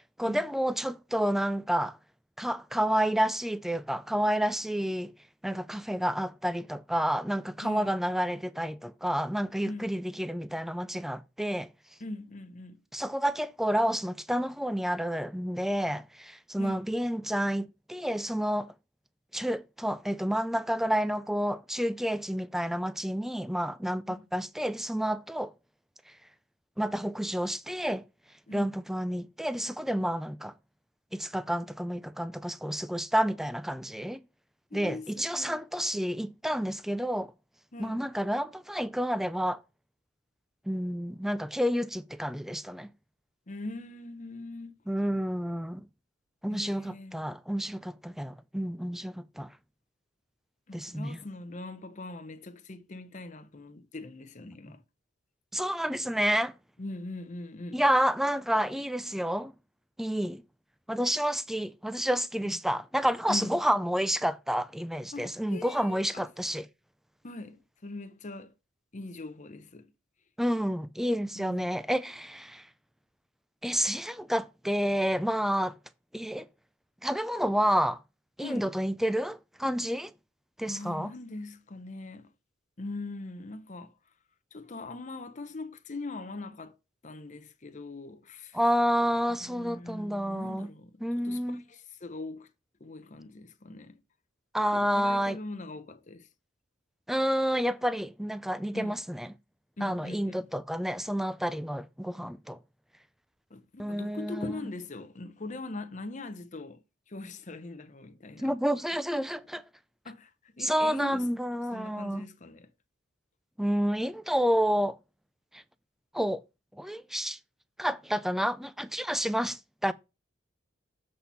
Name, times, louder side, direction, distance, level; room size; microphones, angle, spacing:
voice 1, 0.0-2.0 2.4-5.1 5.4-11.7 12.9-18.7 19.3-25.5 26.8-28.0 28.5-30.5 31.1-34.2 34.7-37.3 37.8-39.6 40.7-42.9 44.9-45.9 46.4-49.5 50.7-51.2 55.5-56.5 57.7-59.5 60.0-60.4 60.9-66.6 70.4-72.7 73.6-75.7 76.1-76.5 77.0-78.0 78.4-80.1 80.6-81.1 88.5-90.7 91.0-91.6 94.5-95.4 97.1-99.3 99.8-102.6 103.8-104.6 108.4-109.6 110.6-112.3 113.6-115.0 115.5-115.6 116.1-116.4 116.8-117.4 117.8-119.9, equal, ahead, 0.3 m, -29 dB
voice 2, 7.6-7.9 9.6-9.9 12.0-12.8 16.6-16.9 24.1-24.3 28.5-28.8 34.7-35.6 37.7-38.1 43.5-44.7 46.5-47.2 50.7-54.8 56.8-57.8 62.4-62.5 63.3-63.6 65.1-66.3 67.2-68.5 68.9-69.9 71.3-71.7 78.4-78.7 80.7-82.3 82.8-83.9 84.5-86.7 87.0-88.6 89.3-92.5 92.8-94.0 94.7-96.3 98.7-99.0 99.8-100.5 103.5-108.6 110.0-110.3 110.6-111.3 111.7-112.7, left 2 dB, 40° left, 0.8 m, -41 dB
7.6 x 4.3 x 5.4 m
head